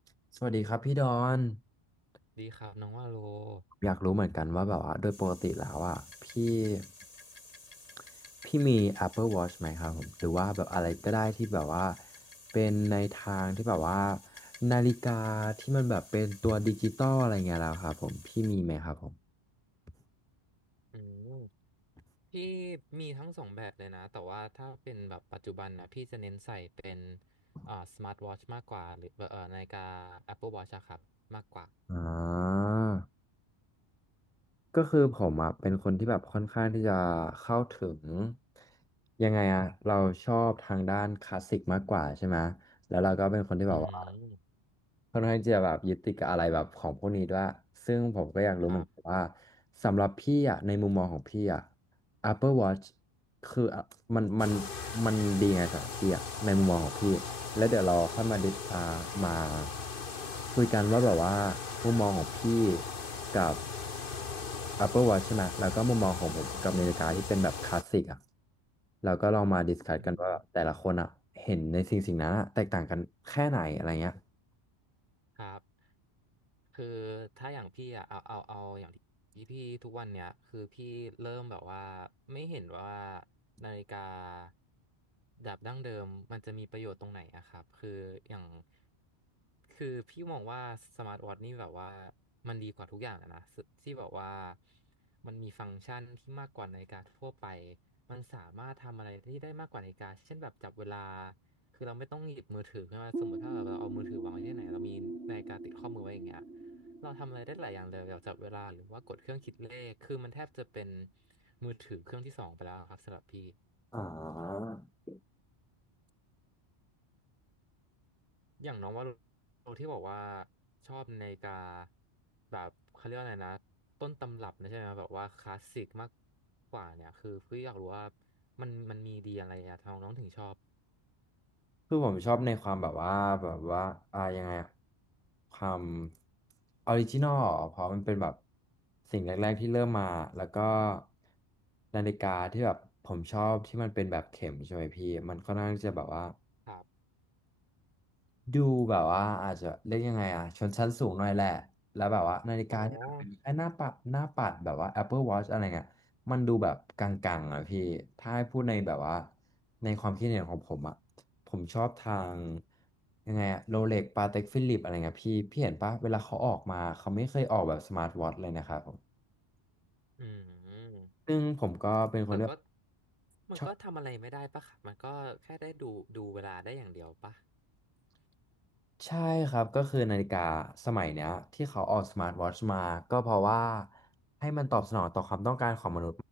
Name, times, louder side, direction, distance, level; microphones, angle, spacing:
voice 1, 0.4-1.6 3.8-6.9 8.4-12.1 12.5-19.1 31.9-33.1 34.7-38.7 39.2-44.1 45.1-51.7 52.2-52.9 53.4-57.3 57.6-59.7 60.6-62.8 63.3-63.6 64.8-68.2 69.0-74.2 113.9-115.2 131.9-134.7 135.5-136.1 136.9-138.4 139.1-141.1 141.9-146.3 148.5-151.7 151.9-152.9 153.2-155.9 156.3-159.3 159.8-161.0 161.5-162.6 163.3-169.0 171.3-172.5 173.6-173.7 179.0-184.0 184.4-186.2, equal, 5° left, 0.4 m, -30 dB
voice 2, 2.4-3.6 20.9-21.5 22.3-27.2 27.7-31.0 31.3-31.7 43.7-44.4 48.7-48.8 70.0-70.4 75.4-75.6 76.7-79.0 79.3-83.2 83.6-84.5 85.4-88.6 89.7-92.1 92.4-94.6 95.2-97.8 98.1-101.3 101.8-106.4 107.0-111.1 111.6-113.5 118.6-119.2 119.7-120.5 120.8-121.9 122.5-123.6 124.0-126.1 126.7-128.1 128.6-130.6 146.7-146.9 152.7-153.3 170.2-171.1 172.3-172.6 173.5-177.4, right 1 dB, 45° right, 4.7 m, -43 dB
Microchip Packaging, 5.1-18.5, left 2 dB, 35° left, 2.2 m, -52 dB
sound 1, 54.4-67.8, left 5 dB, 55° left, 1.6 m, -38 dB
sound 2, 103.1-108.7, right 2 dB, 85° right, 4.0 m, -41 dB
omnidirectional pair, 1.1 m